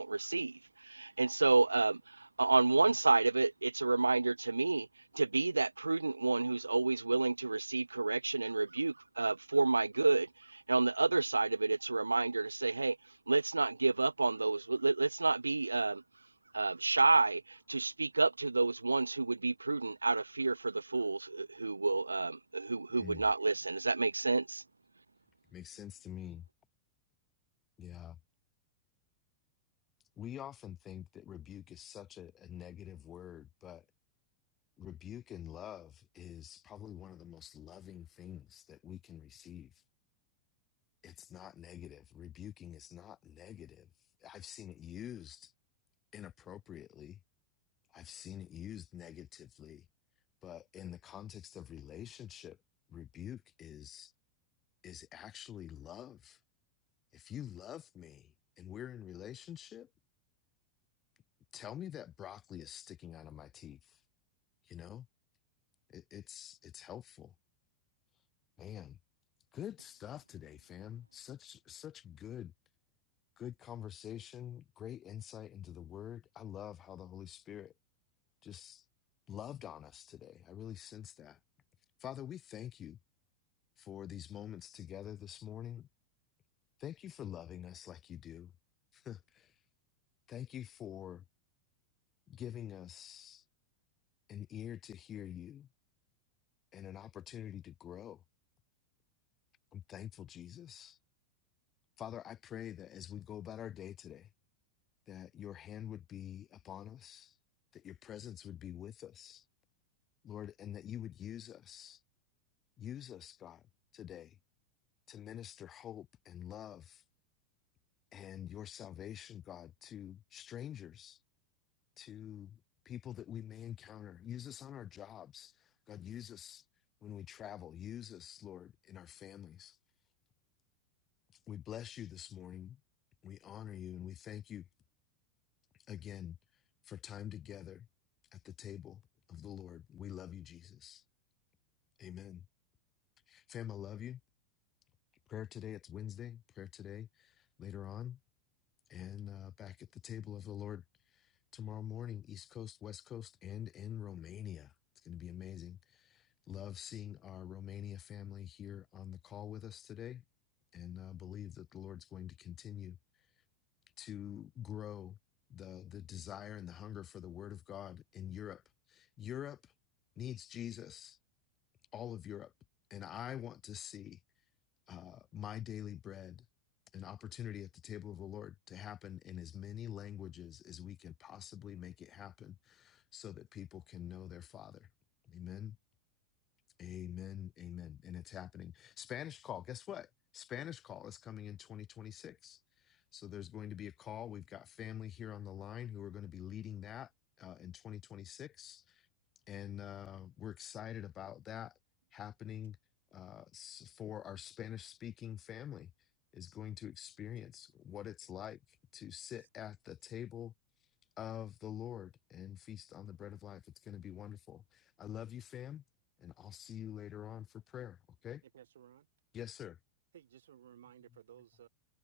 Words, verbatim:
receive. And so um, on one side of it, it's a reminder to me to be that prudent one who's always willing to receive correction and rebuke uh, for my good. And on the other side of it, it's a reminder to say, hey, let's not give up on those. Let, let's not be um, uh, shy to speak up to those ones who would be prudent out of fear for the fools who will um, who who mm. would not listen. Does that make sense? Makes sense to me. Yeah. We often think that rebuke is such a, a negative word, but rebuke in love is probably one of the most loving things that we can receive. It's not negative. Rebuking is not negative. I've seen it used inappropriately. I've seen it used negatively, but in the context of relationship, rebuke is, is actually love. If you love me and we're in relationship, tell me that broccoli is sticking out of my teeth. You know, it, it's, it's helpful. Man, good stuff today, fam. Such, such good, good conversation, great insight into the word. I love how the Holy Spirit just loved on us today. I really sense that. Father, we thank you for these moments together this morning. Thank you for loving us like you do. Thank you for giving us an ear to hear you and an opportunity to grow. I'm thankful, Jesus. Father, I pray that as we go about our day today, that your hand would be upon us, that your presence would be with us, Lord, and that you would use us. Use us, God, today to minister hope and love and your salvation, God, to strangers, to people that we may encounter. Use us on our jobs. God, use us when we travel. Use us, Lord, in our families. We bless you this morning. We honor you, and we thank you again for time together at the table of the Lord. We love you, Jesus. Amen. Fam, I love you. Prayer today, it's Wednesday. Prayer today, later on. And uh, back at the table of the Lord tomorrow morning, East Coast, West Coast, and in Romania. It's going to be amazing. Love seeing our Romania family here on the call with us today, and uh, believe that the Lord's going to continue to grow the, the desire and the hunger for the Word of God in Europe. Europe needs Jesus, all of Europe. And I want to see uh, my daily bread, an opportunity at the table of the Lord, to happen in as many languages as we can possibly make it happen so that people can know their Father. Amen. Amen. Amen. And it's happening. Spanish call. Guess what? Spanish call is coming in twenty twenty-six. So there's going to be a call. We've got family here on the line who are going to be leading that uh, in twenty twenty-six. And uh, we're excited about that happening uh, for our Spanish-speaking family is going to experience what it's like to sit at the table of the Lord and feast on the bread of life. It's going to be wonderful. I love you, fam, and I'll see you later on for prayer, okay? Hey, Pastor Ron. Yes, sir. Hey, just a reminder for those uh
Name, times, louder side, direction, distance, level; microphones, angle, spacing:
voice 1, 0.0-16.0 16.5-24.6, right 3 dB, 80° right, 0.4 m, -30 dB
voice 2, 22.9-23.3 25.5-26.5 27.8-28.2 30.2-33.9 34.8-39.7 41.0-43.9 44.2-45.5 46.1-47.2 47.9-49.9 50.4-52.6 52.9-54.1 54.8-56.4 57.1-59.9 61.5-64.0 64.6-65.1 65.9-67.3 68.6-69.0 69.5-72.5 73.4-77.7 78.4-78.8 79.3-81.4 82.0-83.0 83.8-85.9 86.8-88.5 88.9-89.5 90.3-91.2 92.3-93.4 94.3-95.7 96.7-98.2 99.7-101.0 102.0-104.3 105.1-107.4 107.7-109.4 110.2-112.0 112.8-113.6 113.9-114.4 115.1-117.0 118.1-121.2 122.0-122.6 122.9-126.6 127.0-129.8 131.5-132.8 133.2-134.7 135.9-136.4 136.8-137.9 138.3-139.0 139.3-141.0 142.0-142.5 143.3-144.2 145.3-148.2 148.9-150.8 151.1-154.7 155.0-160.2 160.7-163.0 164.0-165.2 165.5-168.6 168.9-169.7 170.2-171.2 171.9-172.5 172.9-174.2 174.9-176.5 176.9-184.9 185.2-185.8 186.8-197.1 197.4-199.1 199.5-201.8 202.1-202.8 203.1-205.9 206.3-208.6 208.9-210.5 211.2-215.8 216.2-218.4 219.3-219.8, left 10 dB, 30° left, 2.1 m, -46 dB
voice 3, 218.5-219.1 220.1-221.7, right 10 dB, 65° right, 6.6 m, -57 dB
figure-of-eight pair, 90°, 0 cm